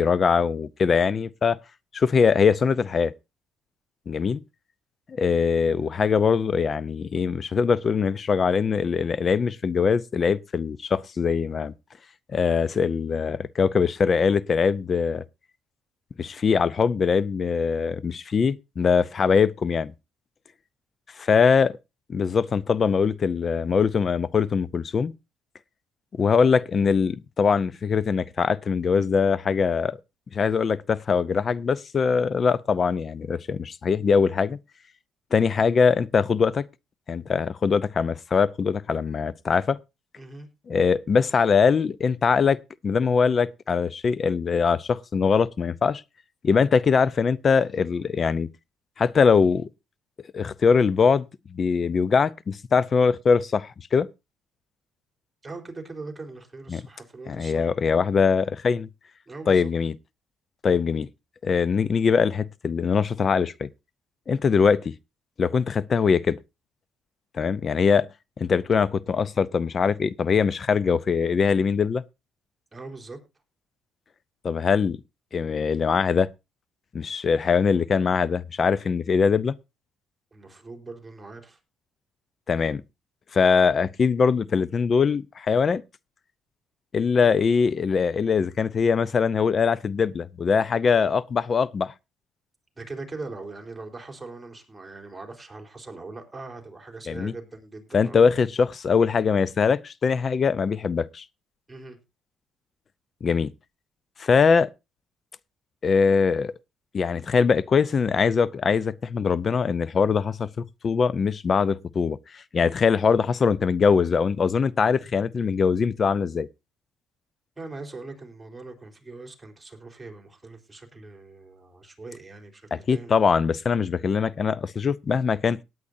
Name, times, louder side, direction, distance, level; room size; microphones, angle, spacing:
voice 1, 0.0-1.6 1.9-3.1 4.1-4.4 5.1-11.7 12.3-15.2 16.2-19.9 21.2-21.8 22.1-25.1 26.2-30.0 30.3-34.6 35.3-36.7 37.1-39.8 40.7-42.6 42.8-46.0 46.4-48.5 49.0-49.7 50.3-51.2 51.5-54.1 56.7-56.8 57.3-58.9 59.5-59.9 60.6-61.1 61.4-63.7 64.3-64.9 65.4-66.4 67.3-68.1 68.4-72.0 74.4-75.0 75.3-76.3 76.9-79.6 82.5-82.8 83.3-85.8 86.9-91.9 97.1-97.3 97.9-101.2 103.2-103.5 104.2-104.7 105.8-106.5 106.9-116.5 122.7-125.6, left 5 dB, 40° left, 0.6 m, -22 dB
voice 2, 40.1-40.5 55.4-57.7 59.3-59.7 72.7-73.2 80.3-81.6 87.2-87.3 92.8-98.3 101.7-102.0 117.6-123.1, right 3 dB, 15° right, 4.0 m, -41 dB
18.0 x 9.5 x 2.7 m
cardioid pair, 95°, 0 cm